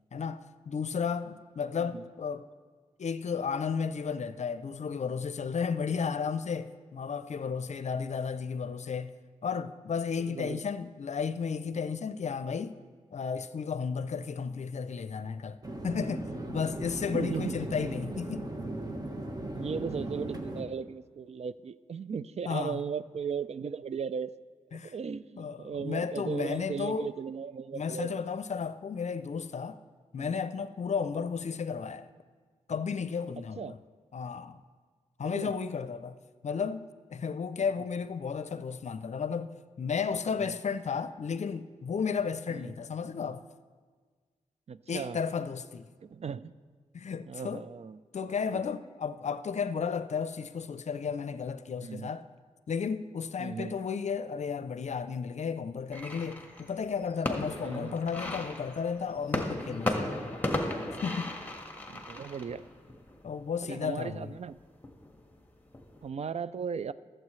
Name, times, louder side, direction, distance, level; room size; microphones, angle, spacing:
voice 1, 0.7-2.4 3.0-9.1 9.4-12.8 13.1-15.6 15.8-18.5 22.5-22.8 24.7-24.9 25.4-27.1 27.7-29.8 30.1-32.1 32.7-33.8 34.1-34.6 35.2-36.2 36.4-43.5 44.9-45.9 46.9-47.7 48.1-52.2 52.7-60.3 61.0-61.3 63.2-64.3, left 6 dB, 60° left, 0.6 m, -33 dB
voice 2, 10.2-10.6 17.1-17.5 19.5-24.3 24.8-28.2 30.2-30.4 33.6-33.8 35.2-35.5 37.6-37.7 40.3-40.6 42.5-42.7 44.7-45.2 46.0-46.6 47.3-48.0 48.3-48.6 51.8-52.1 53.4-53.8 57.6-58.0 61.9-62.6 63.6-64.6 66.0-66.9, right 6 dB, 55° right, 0.4 m, -37 dB
sound 1, 15.6-20.6, right 1 dB, 30° right, 1.4 m, -37 dB
sound 2, 55.9-66.1, left 1 dB, 10° left, 1.6 m, -36 dB
21.0 x 7.8 x 3.2 m
cardioid pair, 55°, 13 cm